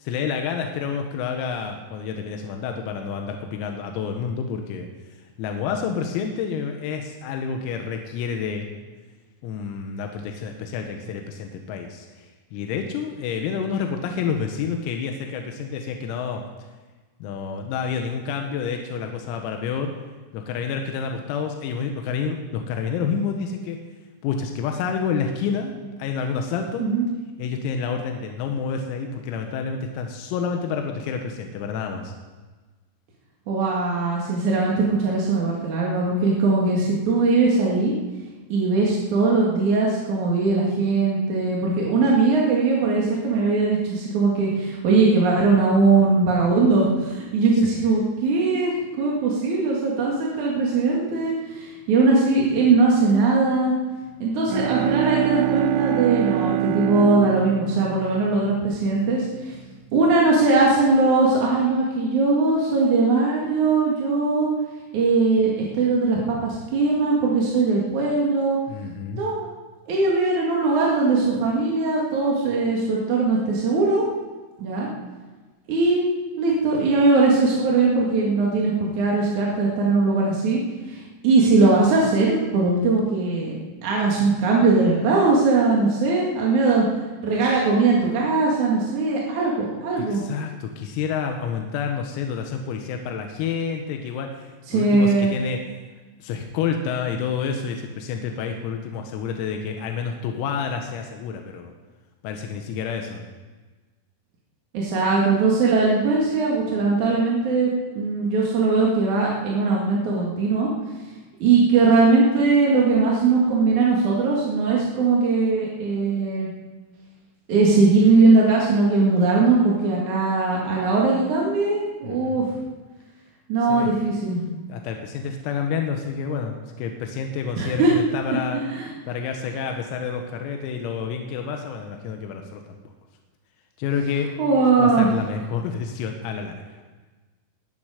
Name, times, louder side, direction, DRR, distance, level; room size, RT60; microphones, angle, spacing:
voice 1, 0.0-4.9 5.4-8.7 9.4-16.4 17.2-19.9 20.3-23.8 24.2-25.7 26.0-26.9 27.4-32.1 47.6-47.9 68.7-69.2 90.1-95.6 96.2-101.7 102.2-103.3 122.0-122.4 123.7-123.9 124.7-128.6 129.1-132.6 133.8-134.3 134.8-136.8, left 6 dB, 85° left, 4 dB, 3.9 m, -29 dB
voice 2, 33.5-37.9 38.5-53.7 54.2-59.5 59.9-64.5 64.9-68.6 69.1-69.5 69.9-74.0 74.6-74.9 75.7-76.1 76.4-80.6 80.9-83.5 83.8-86.9 87.2-90.2 94.7-95.3 104.7-107.7 107.9-110.7 111.4-116.5 117.5-122.5 123.5-124.4 127.6-127.9 128.5-128.9 134.4-135.1, right 3 dB, 55° right, -3 dB, 2.4 m, -20 dB
Bowed string instrument, 54.3-59.0, right 13 dB, 90° right, 2.6 m, -25 dB
20.0 x 12.0 x 5.0 m, 1.3 s
omnidirectional pair, 6.0 m